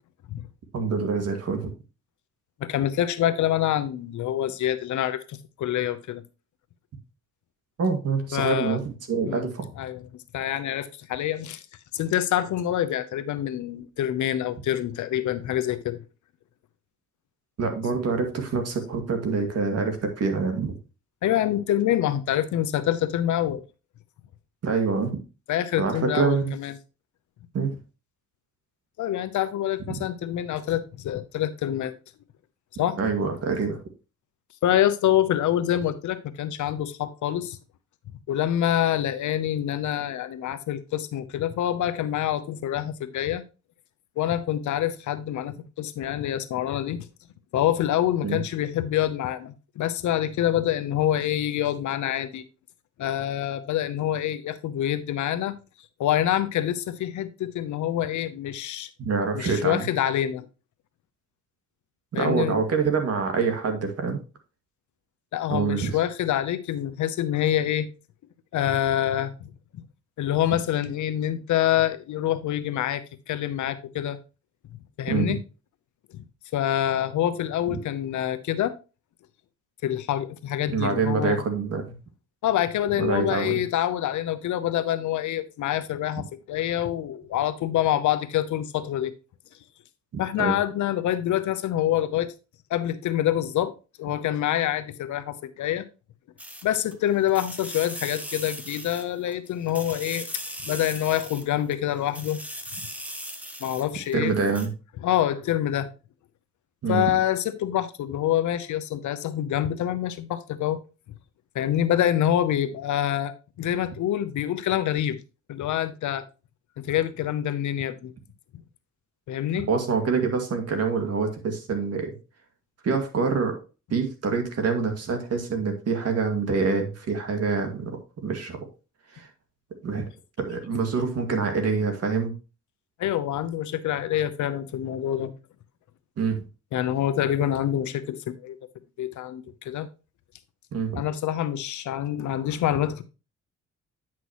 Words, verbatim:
الحمد لله زي الفل. ما كملتلكش بقى كلام انا عن اللي هو زياد اللي انا عرفته في الكليه وكده. اه ف صاحبنا زي الألف. ايوه بس ده يعني عرفته حاليا. بس انت لسه عارفه من قريب يعني تقريبا من ترمين او ترم تقريبا حاجه زي كده. لا برضه عرفته في نفس الكتاب اللي كان عرفتك فيها يعني. ايوه يعني من ترمين، ما هو انت عرفتني من سنه ثالثه ترم اول أيوه. في اخر على الترم الاول فكرة. كمان. مم. طيب يعني انت عارفه بقالك مثلا ترمين او ثلاث ثلاث ترمات صح؟ أيوه تقريبا. فيا اسطى هو في الاول زي ما قلت لك ما كانش عنده اصحاب خالص، ولما لقاني ان انا يعني معاه في القسم وكده فهو بقى كان معايا على طول في الرايحه وفي الجايه، وانا كنت عارف حد معانا في القسم يعني اللي هي اسمها رانا دي. فهو في الاول ما مم. كانش بيحب يقعد معانا، بس بعد كده بدأ ان هو ايه يجي يقعد معانا عادي. آه بدأ ان هو ايه ياخد ويدي معانا. هو اي نعم كان لسه في حته ان هو ايه مش ما يعرفش مش يتعامل. واخد علينا لا هو فاهمني. هو كده كده مع أي حد فاهم. لا هو هو مش مش واخد عليك من حيث ان هي ايه آه اللي هو مثلا ايه ان انت يروح ويجي معاك يتكلم معاك وكده مم. فاهمني. فهو في الاول كان كده في الحاج... في الحاجات دي ان بعدين بدأ هو ياخد اه بعد كده بدأ ان بدأ هو بقى ايه يتعود. يتعود علينا وكده، وبدأ بقى ان هو ايه معايا في الرايحه وفي الجايه وعلى طول بقى مع بعض كده طول الفتره دي. فاحنا أيوه. قعدنا لغايه دلوقتي مثلا هو لغايه قبل الترم ده بالظبط هو كان معايا عادي في الرايحه وفي الجايه. بس الترم ده بقى حصل شويه حاجات كده جديده، لقيت ان هو ايه بدأ ان هو ياخد جنب كده لوحده معرفش الترم ده ايه. يعني. اه الترم ده مم. فسبته براحته اللي هو ماشي اصلا انت عايز تاخد جنب تمام ماشي براحتك اهو فاهمني. بدأ ان هو بيبقى زي ما تقول بيقول كلام غريب اللي هو انت انت جايب الكلام ده منين يا ابني هو فاهمني. أصلا هو كده كده أصلا كلامه اللي هو تحس إن في أفكار في طريقة كلامه نفسها، تحس إن في حاجة مضايقاه، في حاجة مش ظروف ممكن عائلية فاهم. ايوه هو عنده مشاكل عائلية فعلا في الموضوع ده. مم. يعني هو تقريبا عنده مشاكل في العيلة في البيت عنده كده. انا مم. بصراحة مش عن... ما عنديش معلومات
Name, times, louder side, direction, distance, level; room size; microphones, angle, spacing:
voice 1, 0.7-1.7 7.8-9.7 17.6-20.7 24.6-25.1 25.8-26.5 27.5-27.8 30.0-30.1 33.0-33.8 48.2-48.4 59.0-59.9 62.1-64.2 65.5-66.0 75.1-75.4 77.7-77.8 80.7-82.0 83.0-83.6 90.4-90.5 104.1-104.7 106.8-107.1 119.7-122.2 122.8-123.6 123.9-128.6 129.1-129.3 129.8-130.0 130.4-132.3 136.2-136.4 140.7-141.0, right 5 dB, 55° right, 2.2 m, -26 dB
voice 2, 2.6-6.2 8.3-8.8 9.3-9.5 9.8-10.0 10.3-11.6 11.9-16.0 21.2-23.6 25.5-26.7 29.0-31.9 32.8-33.0 34.6-37.6 38.3-43.4 44.2-47.1 47.5-52.4 53.0-55.5 56.0-58.9 59.3-60.5 62.1-62.6 65.3-67.9 68.5-69.8 70.2-73.0 73.3-74.2 75.0-75.4 76.1-76.2 76.5-78.7 79.8-81.4 82.4-89.1 90.2-92.3 92.7-93.7 94.0-95.8 96.6-100.3 100.6-102.4 103.6-104.3 105.0-105.9 106.9-110.8 111.5-115.2 115.5-116.2 116.8-118.1 119.3-119.7 133.0-135.3 136.7-138.6 139.0-139.9 140.9-143.0, left 11 dB, 75° left, 0.9 m, -26 dB
sound 1, 96.4-96.9 97.3-99.3 99.7-101.7 102.1-104.1 104.5-104.7, equal, 5° right, 1.3 m, -38 dB
9.6 x 6.0 x 3.0 m
cardioid pair, 90°, 30 cm